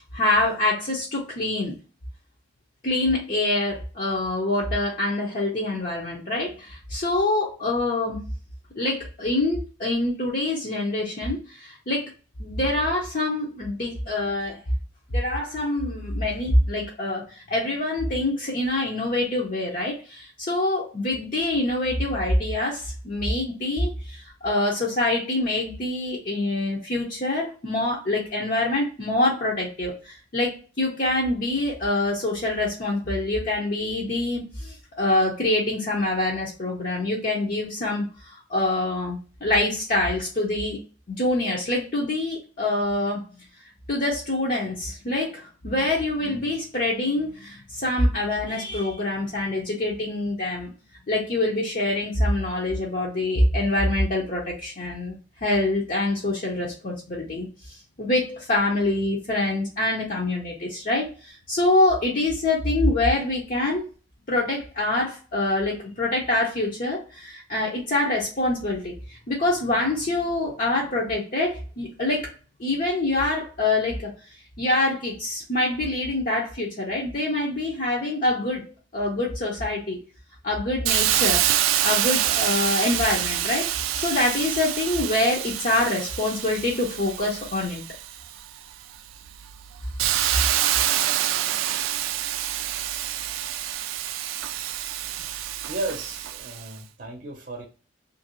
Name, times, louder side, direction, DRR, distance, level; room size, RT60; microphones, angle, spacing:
voice 1, 0.0-1.7 2.8-8.2 8.8-12.0 12.4-14.6 15.1-40.8 41.1-43.2 43.9-50.7 51.1-63.8 64.3-72.3 72.6-74.1 74.6-80.0 80.4-81.4 81.8-87.8, left 2 dB, 45° left, -3 dB, 0.7 m, -25 dB
Hiss, 80.9-88.4 88.9-96.7, right 12 dB, 85° right, 0.3 m, -26 dB
voice 2, 95.7-97.7, right 2 dB, 40° right, 2 dB, 0.7 m, -34 dB
2.9 x 2.6 x 2.9 m, 0.35 s
head